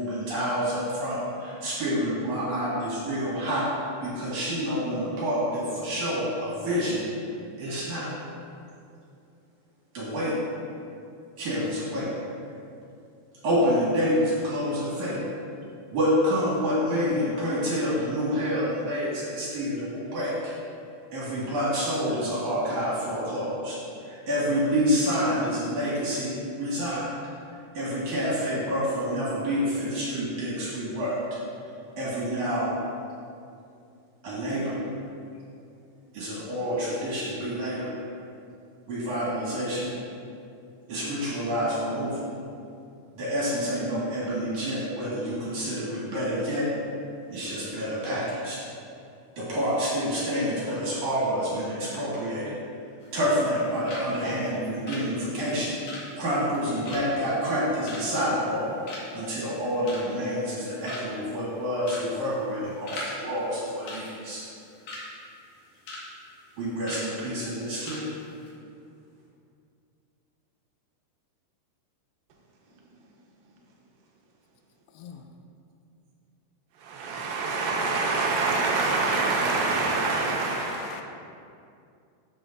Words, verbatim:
the towels up front. Spirit of my eye is real hot because she know one part that for sure a vision is not. The weight carries weight. Opening days and closing fate. What come, what may, and pray tell the new hell and days that steal will break. Every black soul is an archive foreclosed. Every lease sign is a legacy resigned. Every cafe birth will never be Fifth Street dicks reworked. Every now a neighbor is an oral tradition related. Revitalization is ritualized removal. The essence ain't no ebony gem, whether you consider it better yet, it's just better packaged. The park still stands, but its aura has been expropriated. Turfland by the underhand beautification. Chronicles and black got cracked as a sidewalk until all that remains is the echo of what was reverberating off the walls of what is. We rest in peace in this street.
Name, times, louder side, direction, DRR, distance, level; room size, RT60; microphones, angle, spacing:
voice 1, 0.0-3.7 4.0-7.1 7.6-8.1 9.9-10.4 11.4-12.1 13.4-15.2 15.9-20.5 21.1-27.1 27.7-31.4 32.0-32.7 34.2-34.8 36.1-37.9 38.9-39.9 40.9-42.3 43.1-46.7 47.3-48.6 49.4-52.5 53.1-58.7 59.1-64.4 66.6-68.0, equal, 55° right, -7 dB, 2.6 m, -28 dB
sound 1, 53.0-53.6 53.9-54.1 54.3-58.6 58.9-59.3 59.6-60.2 60.6-60.7 60.9-61.3 61.8-62.1 62.4-63.1 63.4-63.5 63.9-65.1 65.5-66.0 66.3-66.5 66.9-67.1 67.5-67.6 67.9-68.1 68.3-68.5, left 2 dB, 60° left, 2.9 m, -39 dB
voice 2, 74.9-75.3 80.3-81.0, left 8 dB, 80° left, 5 dB, 2.4 m, -44 dB
voice 3, 76.8-81.0, right 3 dB, 70° right, -1 dB, 2.6 m, -26 dB
13.5 x 6.3 x 2.5 m, 2.5 s
omnidirectional pair, 4.9 m